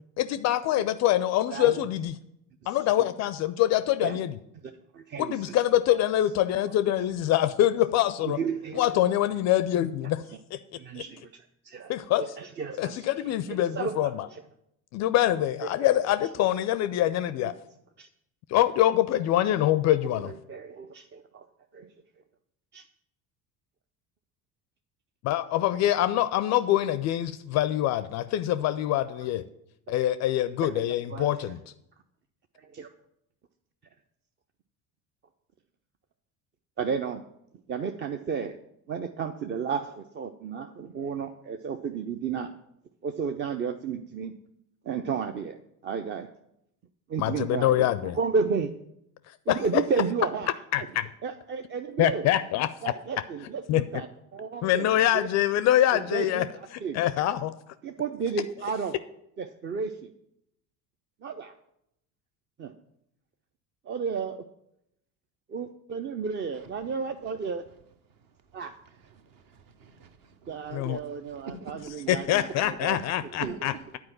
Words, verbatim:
Eti baako e beto e no onu so eso didi. Ano da wo e kan sem. Jodi ato dwane adi. Wo di biska na beto dwane na beto dwane to dwane this is a failure pass no. Mo atonye wani nyina adi adi. Because as you can't be if you be from man. Do better day. Ade ade ton nya na dia nya na dia. O de onko page one no home page one. But of again, I'm not I'm not going against value add. I think it's a value add in here. Uh, uh, good, uh, important. But I know, you can say when it comes to the last resort, na uno es ope bibidina also down the ultimate and ton idea. I got. Matter be no yard. Come be home. Me no yard, me no yard. People did it out of desperation. Not that. Oh, yeah. Oh, when you bring, now you what? Oh, yeah. Ah. No, no, I'm not doing that.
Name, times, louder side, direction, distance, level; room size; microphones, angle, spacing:
voice 1, 0.2-2.2 2.7-4.4 5.2-8.4 8.8-10.2 10.5-10.6 11.9-12.3 12.8-14.3 14.9-17.5 18.5-20.3 25.2-29.4 29.9-31.6 47.2-48.2 49.5-49.8 50.7-51.1 52.0-52.9 53.7-53.8 54.6-56.5 56.9-57.5 70.7-71.0 72.1-73.7, left 13 dB, 40° left, 0.4 m, -25 dB
voice 2, 1.5-1.9 3.0-3.1 4.0-4.2 4.6-5.4 5.9-6.0 6.7-6.8 8.2-8.9 10.8-11.9 12.2-13.1 13.5-14.4 18.0-18.1 20.0-21.5 21.7-21.9 22.7-22.9 30.6-30.7 31.1-31.5 32.6-32.9 36.8-37.2 37.7-38.6 38.9-42.5 43.0-44.4 44.8-45.6 45.8-46.3 47.1-47.9 48.2-48.7 49.5-50.6 51.2-52.3 52.8-54.1 54.3-55.3 55.9-56.5 56.8-57.0 57.8-58.9 59.4-60.1 61.2-61.5 62.6-62.7 63.9-64.4 65.5-67.6 68.5-68.7 70.5-73.0 73.2-73.6, right 5 dB, 25° right, 0.4 m, -33 dB
voice 3, 69.8-70.5 70.8-71.0 71.5-72.1 73.4-74.0, right 4 dB, 45° right, 1.0 m, -43 dB
9.6 x 4.7 x 7.3 m
figure-of-eight pair, 60°, 47 cm